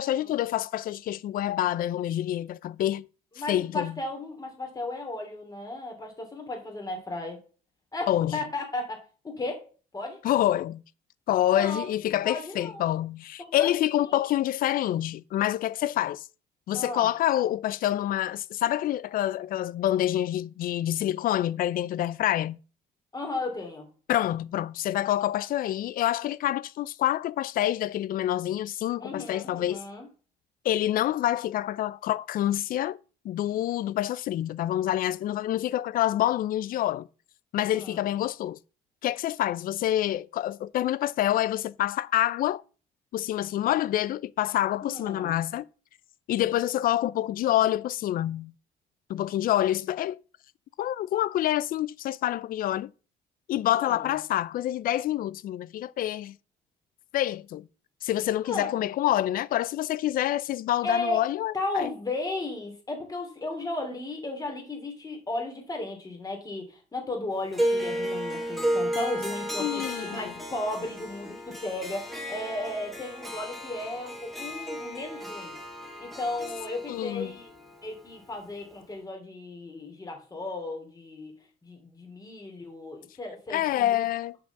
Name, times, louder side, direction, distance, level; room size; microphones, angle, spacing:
voice 1, 0.0-3.1 3.5-4.0 8.1-8.4 10.2-10.8 11.3-16.2 16.7-22.6 24.1-29.8 30.6-33.0 33.2-37.1 37.5-38.6 39.0-42.6 43.1-45.7 46.3-48.5 49.1-50.2 50.8-52.9 53.5-56.4 57.1-57.7 58.0-61.9 69.6-70.3 76.9-77.3 83.5-84.4, left 13 dB, 60° left, 0.5 m, -27 dB
voice 2, 3.4-7.4 7.9-10.2 11.5-11.9 12.2-12.9 13.5-13.7 14.1-14.2 16.7-17.1 23.1-23.9 29.0-30.1 37.7-38.1 44.8-45.3 53.7-54.1 58.4-58.9 60.8-75.5 76.0-77.5 77.8-81.3 81.6-84.1, left 2 dB, 20° left, 2.9 m, -35 dB
Harp, 67.5-78.8, equal, ahead, 1.9 m, -33 dB
6.1 x 5.9 x 5.9 m
cardioid pair, 110°, 17 cm